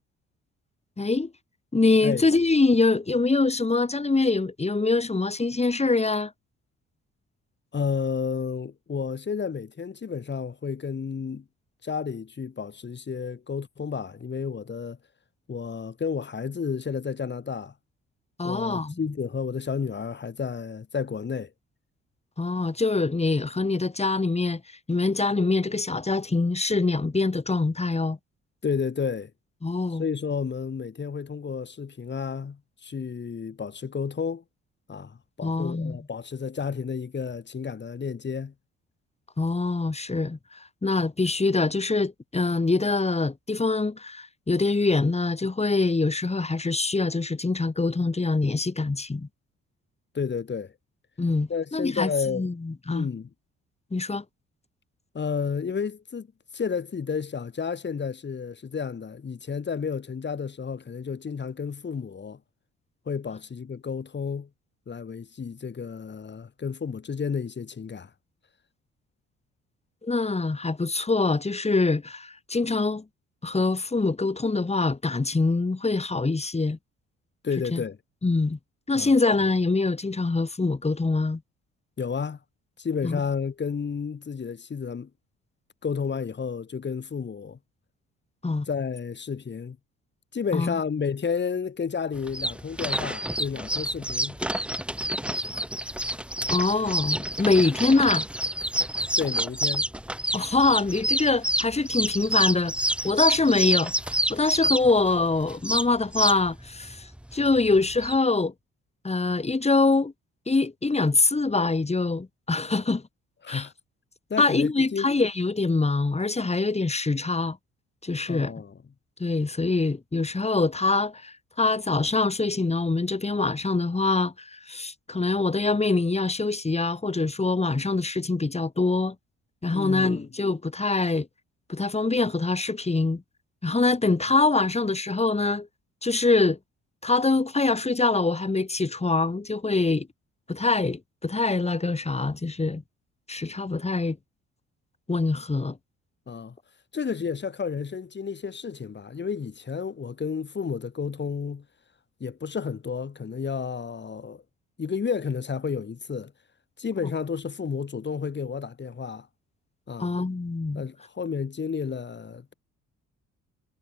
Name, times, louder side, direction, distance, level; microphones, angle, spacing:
voice 1, 1.0-1.3 1.7-6.3 18.4-19.1 22.4-28.2 29.6-30.0 35.4-36.0 39.4-49.3 51.2-53.1 53.9-54.2 70.0-73.0 73.4-76.8 77.7-77.8 78.2-78.6 78.9-81.4 83.0-83.2 88.4-88.7 90.5-90.8 96.5-98.3 100.3-103.9 104.3-108.5 109.0-110.1 110.5-113.0 113.5-113.7 114.4-117.6 118.0-118.5 119.2-129.2 129.6-131.3 131.7-133.2 133.6-135.7 136.0-136.6 137.0-140.1 140.5-142.8 143.3-144.2 145.1-145.8 160.0-160.8, left 3 dB, 20° left, 3.9 m, -24 dB
voice 2, 7.7-11.4 11.8-15.0 15.5-17.7 18.4-21.5 28.6-29.3 30.0-34.4 34.9-38.5 50.1-50.7 51.5-52.5 52.9-53.3 55.1-56.3 56.5-62.4 63.1-64.5 64.9-68.1 77.4-78.0 78.9-79.1 82.0-82.4 82.8-85.1 85.8-87.6 88.7-89.8 90.3-94.4 99.2-99.9 104.8-104.9 113.4-113.7 114.3-115.1 118.3-118.8 129.7-130.3 146.3-146.6 146.9-151.6 152.2-154.4 154.8-156.3 156.8-159.3 159.9-160.2 160.7-162.5, left 6 dB, 35° left, 2.5 m, -31 dB
sound 1, 92.1-108.2, right 1 dB, 5° right, 2.0 m, -28 dB
cardioid pair, 90°, 30 cm